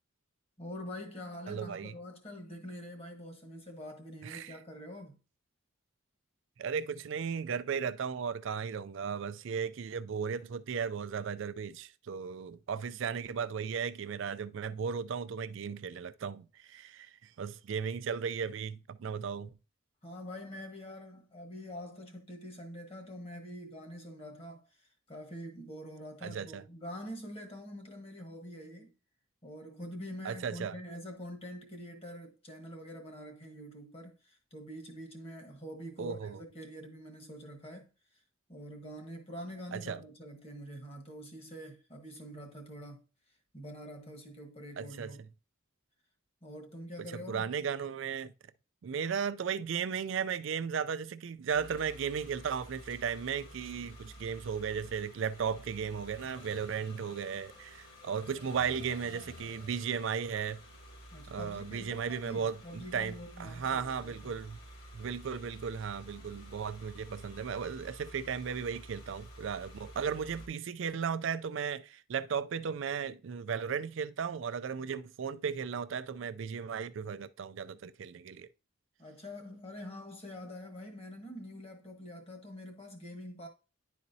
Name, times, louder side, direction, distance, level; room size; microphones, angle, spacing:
voice 1, 0.6-5.2 20.0-28.9 29.4-37.9 38.5-43.0 43.5-45.2 46.4-47.4 61.1-64.4 79.0-83.5, equal, 30° left, 1.3 m, -45 dB
voice 2, 1.5-1.9 4.2-4.6 6.6-19.5 26.2-26.6 30.2-30.8 36.0-36.4 39.7-40.0 44.8-45.1 47.1-48.3 48.8-60.6 61.3-64.6 64.9-78.5, right 6 dB, 60° right, 0.4 m, -36 dB
sound 1, 51.5-70.5, equal, 50° left, 2.1 m, -51 dB
10.5 x 4.2 x 2.7 m
head